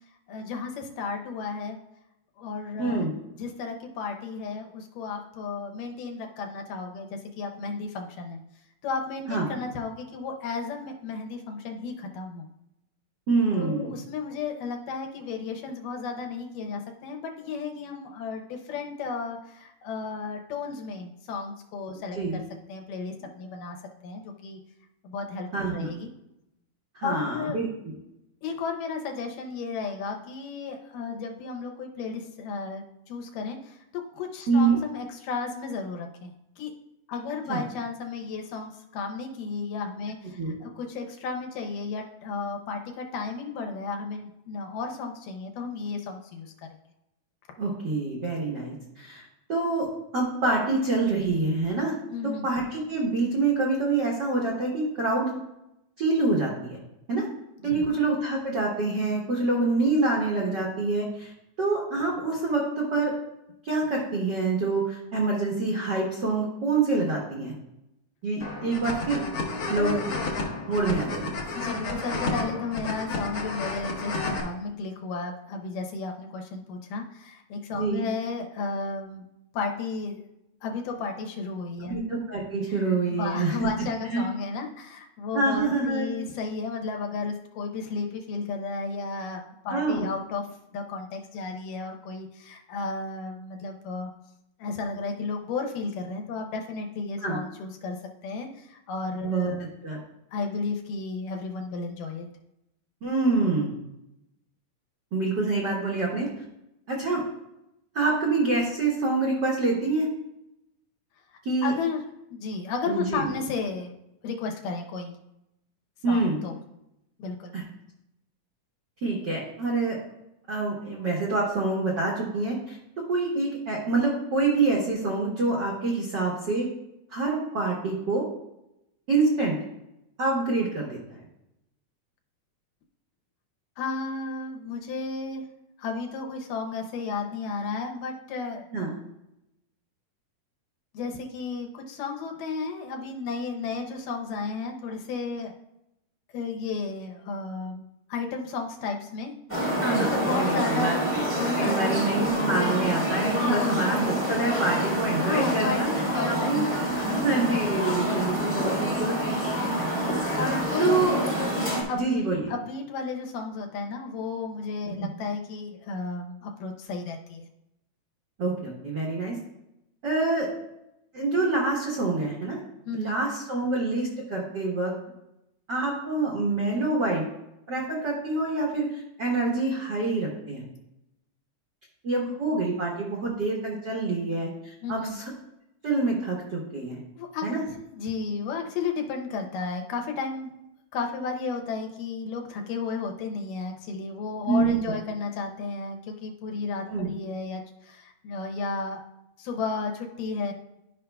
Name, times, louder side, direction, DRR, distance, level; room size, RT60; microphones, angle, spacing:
voice 1, 0.3-1.8 2.4-3.1 3.4-8.4 8.8-12.5 13.6-22.4 22.7-23.8 24.0-24.6 25.0-26.1 27.0-27.6 28.4-36.7 37.1-46.5 52.1-52.5 57.6-57.9 69.7-70.0 71.6-79.2 79.5-80.2 80.6-82.0 82.7-82.8 83.1-90.4 90.7-94.1 94.6-98.0 98.2-99.7 100.3-102.3 111.6-112.0 112.3-114.0 114.2-115.2 116.1-116.6 117.2-117.5 133.8-135.4 135.8-138.7 140.9-145.5 146.3-147.8 148.1-149.3 150.0-152.3 153.4-153.8 155.2-156.7 160.3-161.3 161.9-167.5 172.9-173.2 184.8-185.2 187.2-187.5 187.9-190.5 190.9-199.0 199.4-200.5, left 4 dB, 80° left, 3 dB, 2.4 m, -33 dB
voice 2, 2.8-3.1 9.3-9.5 13.3-13.9 22.2-22.4 25.5-25.9 26.9-27.9 34.5-34.8 37.5-37.6 40.4-40.5 47.6-49.2 49.5-49.9 50.1-51.9 52.2-55.3 56.0-56.8 57.1-57.3 57.6-61.3 61.6-63.1 63.6-67.5 68.2-69.2 69.7-70.1 70.7-71.3 77.8-78.0 81.8-83.7 84.1-84.3 85.3-86.3 89.7-90.1 97.2-97.4 99.2-99.5 99.8-100.0 103.0-103.7 105.1-106.3 106.9-107.2 107.9-110.1 111.4-111.7 112.9-113.3 116.0-116.4 117.5-117.6 119.0-120.0 120.5-122.8 123.1-126.7 127.1-128.3 129.1-129.6 130.2-131.2 138.7-139.0 149.8-151.0 151.6-155.9 156.3-156.6 156.9-159.5 160.8-161.2 161.9-162.5 164.9-165.1 168.4-169.4 170.0-170.5 171.1-172.6 172.9-174.9 175.7-177.3 177.7-180.6 182.0-185.3 185.8-187.0 187.4-187.6 194.5-194.7 196.9-197.1, right 3 dB, 75° right, -3 dB, 1.0 m, -26 dB
sound 1, 68.4-74.4, left 3 dB, 60° left, 1.5 m, -31 dB
sound 2, 149.5-161.8, equal, 15° left, 0.5 m, -27 dB
12.0 x 5.4 x 2.3 m, 0.86 s
omnidirectional pair, 3.8 m